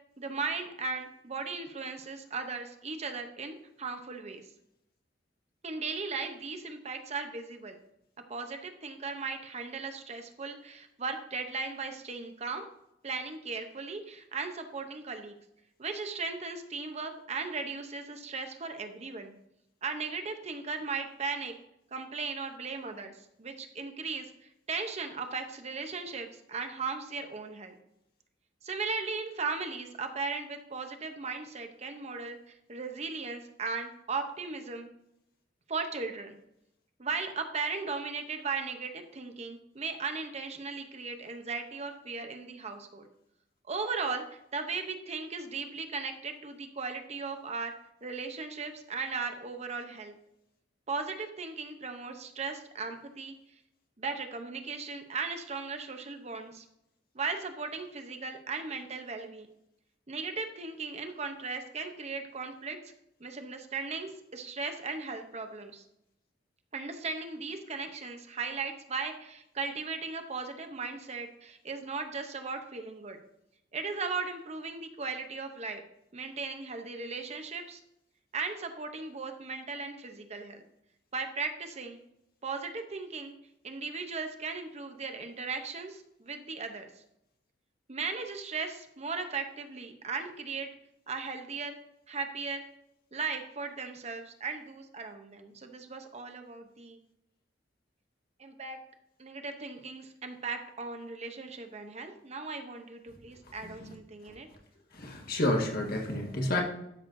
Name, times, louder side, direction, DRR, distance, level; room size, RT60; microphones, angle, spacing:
voice 1, 0.2-4.5 5.6-7.8 8.3-12.7 13.0-15.3 15.8-19.3 19.8-21.5 21.9-23.1 23.4-27.7 28.6-34.9 35.7-36.4 37.0-43.0 43.7-44.2 44.5-47.7 48.0-50.1 50.9-53.3 54.0-56.6 57.1-59.5 60.1-62.9 63.2-65.8 66.7-73.2 73.7-75.8 76.1-77.8 78.3-80.6 81.1-82.0 82.4-83.3 83.6-86.9 87.9-90.7 91.1-91.7 92.1-92.6 93.1-97.0 98.4-98.8 99.2-104.5, right 4 dB, 35° right, 6 dB, 0.8 m, -37 dB
voice 2, 104.9-106.6, left 1 dB, 55° left, 1 dB, 1.7 m, -29 dB
12.5 x 6.2 x 2.6 m, 0.81 s
head